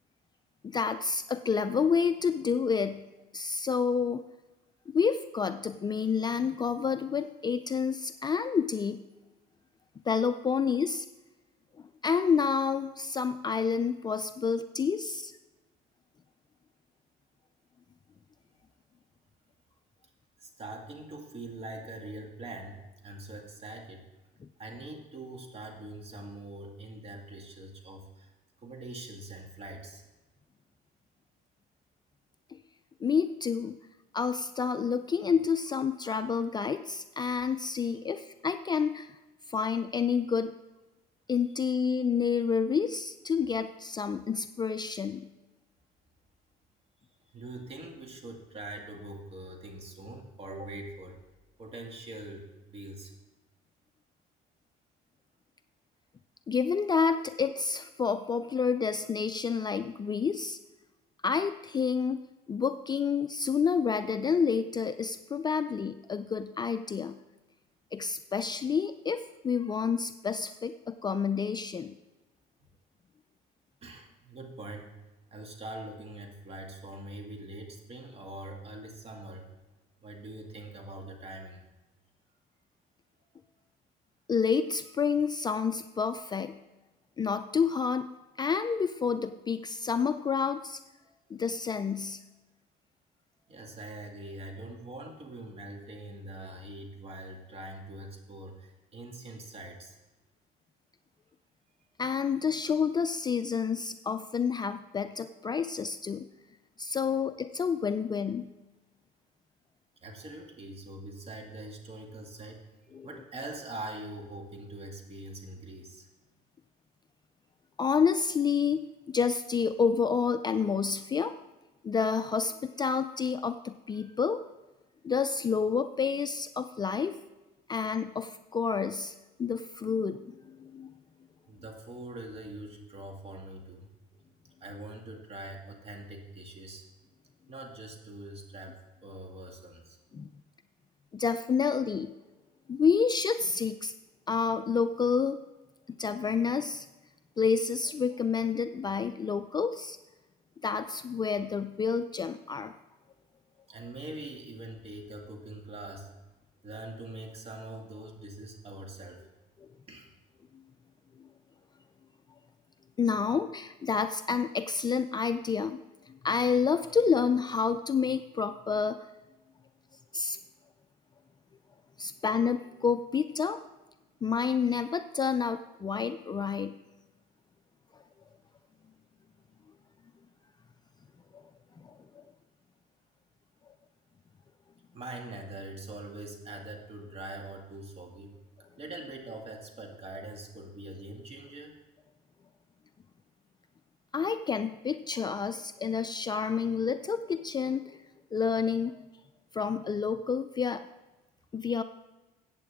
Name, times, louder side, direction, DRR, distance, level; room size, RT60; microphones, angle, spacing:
voice 1, 0.6-3.1 3.3-4.2 4.9-9.0 10.1-11.1 12.0-15.3 32.5-32.6 33.0-33.8 34.1-39.2 39.5-40.5 41.3-45.3 56.5-60.6 61.2-62.2 62.5-67.2 67.9-72.0 84.3-86.6 87.2-88.1 88.4-90.8 91.3-92.2 102.0-106.3 106.8-108.5 112.9-113.1 117.8-118.8 119.1-121.4 121.8-124.4 125.0-127.2 127.7-130.9 140.1-140.3 141.1-142.1 142.7-143.9 144.3-145.4 145.9-146.9 147.4-150.0 150.6-152.8 159.6-159.7 163.0-165.8 166.1-169.0 170.1-170.4 172.0-173.6 174.2-176.8 181.3-181.4 181.8-182.2 194.1-198.0 198.3-199.0 199.5-200.8 201.5-201.8, left 6 dB, 25° left, 10 dB, 0.4 m, -29 dB
voice 2, 20.4-24.0 24.6-30.0 47.3-51.2 51.6-53.1 73.8-74.9 75.3-79.5 80.0-81.6 91.0-91.2 93.5-100.0 110.0-112.6 113.0-116.1 131.5-133.9 134.6-136.8 137.5-138.7 139.0-140.0 153.7-156.1 156.6-159.3 159.9-160.1 184.9-188.4 188.8-191.8, right 1 dB, 35° right, 2 dB, 2.1 m, -43 dB
14.5 x 8.6 x 3.5 m, 1.1 s
cardioid pair, 110°, 17 cm